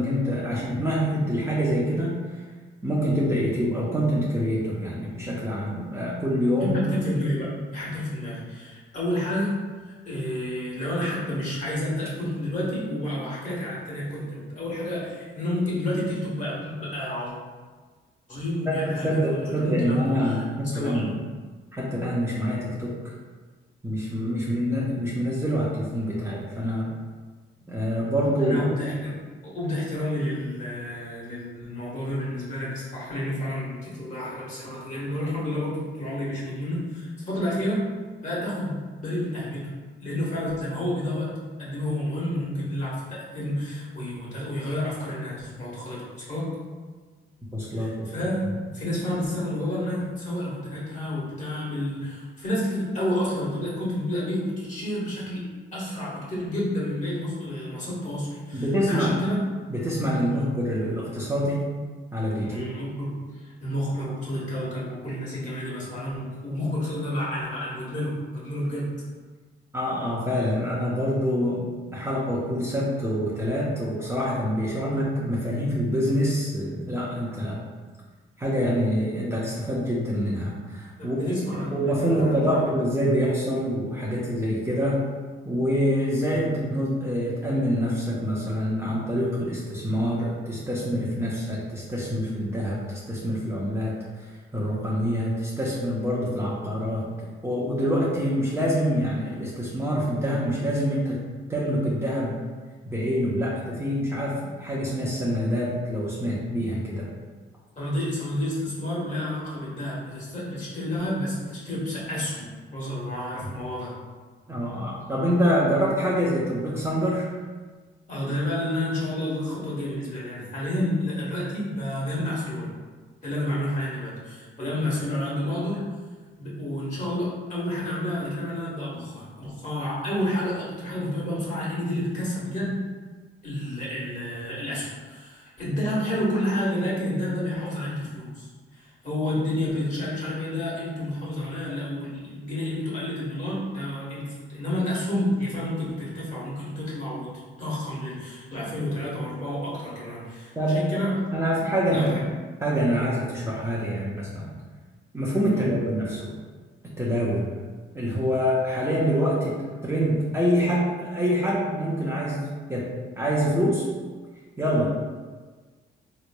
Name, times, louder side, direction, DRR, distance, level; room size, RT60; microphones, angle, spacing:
voice 1, 0.0-2.2 2.8-6.8 18.7-18.8 19.0-21.1 21.7-22.9 23.8-26.9 27.7-28.6 47.5-47.9 58.5-59.2 59.7-61.6 62.1-62.7 69.7-77.6 78.4-81.2 81.5-85.0 85.5-92.8 93.1-93.9 94.5-97.0 97.4-101.2 101.5-102.4 102.9-107.1 114.5-117.3 150.6-150.8 151.3-152.2 152.6-154.5 155.1-156.3 157.0-157.5 157.9-162.9 163.2-163.9 164.6-164.9, equal, 15° right, -6 dB, 0.7 m, -26 dB
voice 2, 6.6-9.6 9.8-17.3 18.3-21.2 28.4-37.8 38.2-39.7 40.0-46.6 47.7-48.5 48.7-59.4 60.3-60.4 62.4-68.9 81.0-82.7 84.7-84.8 107.7-114.0 118.1-122.7 123.2-125.8 126.4-132.8 133.4-147.3 147.6-151.3 151.9-152.2 155.5-155.7, left 1 dB, 40° left, -6 dB, 1.5 m, -30 dB
3.7 x 3.1 x 2.2 m, 1.4 s
cardioid pair, 90°, 20 cm